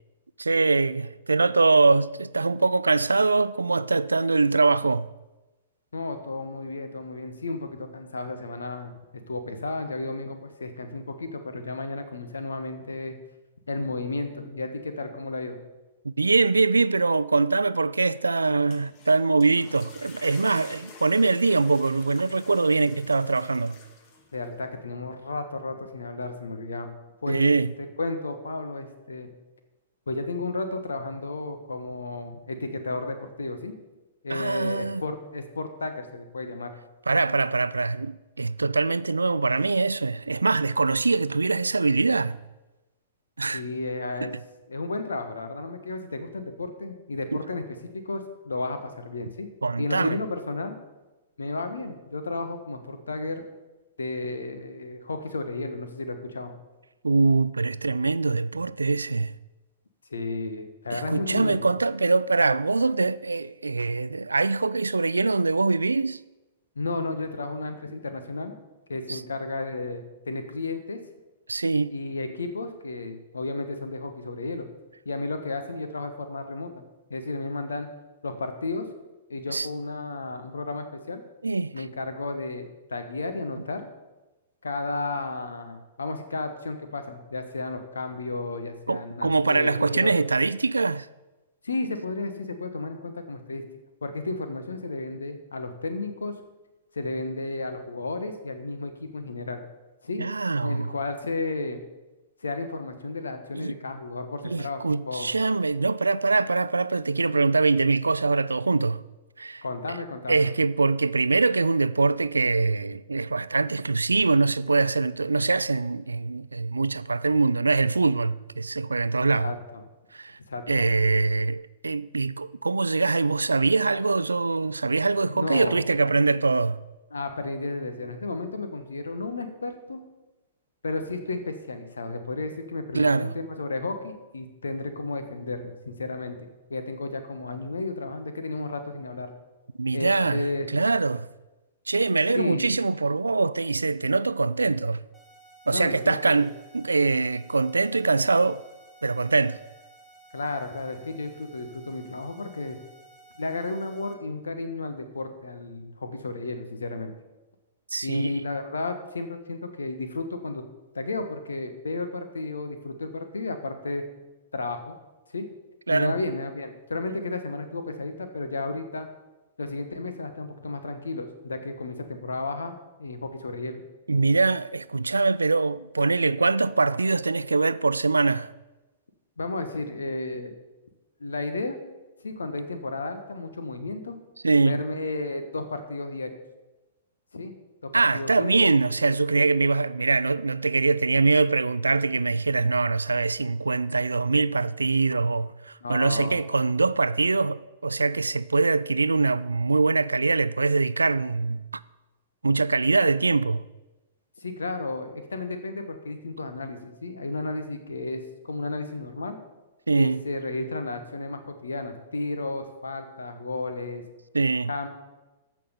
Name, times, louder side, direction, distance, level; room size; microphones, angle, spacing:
voice 1, 0.4-5.1 16.0-23.8 27.3-27.7 34.3-35.0 37.1-42.4 43.4-43.6 44.2-44.4 47.3-47.4 49.6-50.2 57.0-59.3 60.9-66.2 69.1-69.2 71.5-71.9 79.5-79.7 81.4-81.8 88.9-91.1 100.2-100.9 103.5-103.8 104.4-109.0 109.4-110.0 110.3-119.5 120.1-120.4 120.7-126.8 132.9-133.3 139.8-140.5 140.7-141.3 141.9-145.0 145.7-148.6 149.0-149.6 157.9-158.4 165.9-166.1 174.1-178.5 184.4-184.8 187.9-201.6 202.4-203.6 209.9-210.2 214.3-214.7, right 3 dB, 80° right, 0.4 m, -23 dB
voice 2, 5.9-13.1 13.7-15.6 24.3-26.9 27.2-27.5 28.0-29.3 30.1-33.7 34.2-36.7 43.5-44.3 44.7-47.6 47.9-49.5 49.8-50.7 51.4-53.5 54.0-56.5 60.1-61.6 66.7-68.5 68.9-71.0 71.9-74.7 75.0-76.8 77.1-77.9 78.2-78.9 79.3-81.2 81.7-83.9 84.6-90.1 91.6-93.6 94.0-96.3 96.9-99.6 100.0-100.3 100.6-101.8 102.4-105.3 109.6-110.5 119.2-119.8 120.5-120.9 125.3-125.7 127.1-130.0 130.8-136.4 136.7-139.3 139.9-140.7 142.3-142.7 145.7-146.5 150.3-152.8 153.4-157.1 158.0-160.6 160.9-164.0 164.5-164.9 165.3-165.5 165.9-169.1 169.6-173.8 179.4-180.6 181.2-181.8 182.2-184.2 184.6-186.3 187.3-187.5 187.8-188.7 195.8-196.4 204.4-209.4 210.0-214.0 214.7-214.9, left 2 dB, 75° left, 1.4 m, -33 dB
sound 1, 18.5-24.5, left 4 dB, 40° left, 1.9 m, -49 dB
sound 2, 145.1-154.1, right 3 dB, 10° left, 2.2 m, -54 dB
14.0 x 6.0 x 6.9 m
figure-of-eight pair, 105°, 0 cm